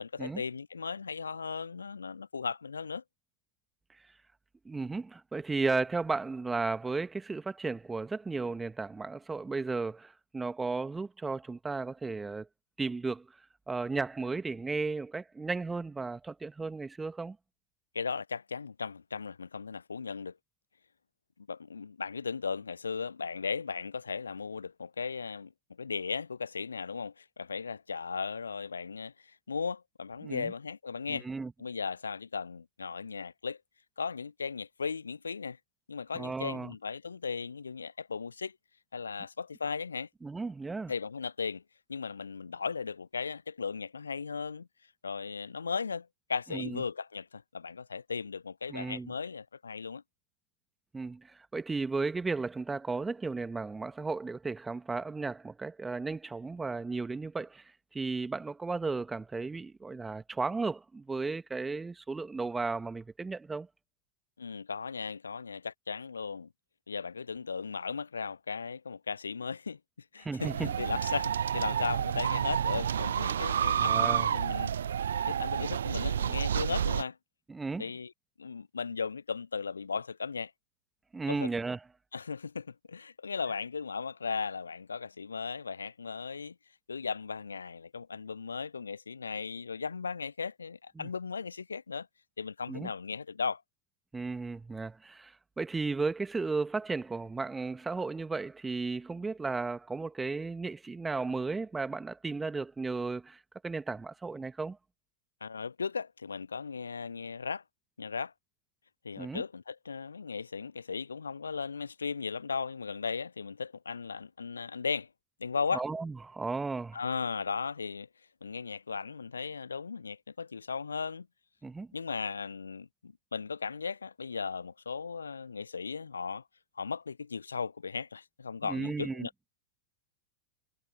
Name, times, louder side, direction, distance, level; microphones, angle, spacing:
voice 1, 0.0-3.0 17.9-20.3 21.5-25.5 25.8-31.3 31.6-33.6 34.0-35.6 35.9-38.6 38.9-40.1 40.9-41.6 41.9-44.7 45.0-50.0 64.4-66.5 66.9-69.8 70.1-74.7 75.3-77.2 77.8-78.1 78.4-80.5 81.3-81.5 82.1-86.5 86.9-92.1 92.4-93.6 105.4-107.6 108.0-108.3 109.0-115.1 115.4-115.8 116.9-118.1 118.4-121.3 121.9-126.4 126.8-129.3, left 5 dB, 75° left, 0.4 m, -36 dB
voice 2, 4.7-12.5 12.8-13.3 13.7-17.4 30.2-30.5 31.1-31.5 36.1-36.7 40.2-40.9 46.5-46.8 48.7-49.1 50.9-63.7 70.2-70.7 73.8-74.3 77.5-77.8 81.1-81.8 91.0-91.1 92.7-92.9 94.1-104.8 109.2-109.4 115.7-117.0 121.6-121.9 128.6-129.3, right 3 dB, 10° right, 2.0 m, -34 dB
sound 1, 70.4-77.0, right 8 dB, 65° right, 0.4 m, -30 dB
figure-of-eight pair, 90°, 0 cm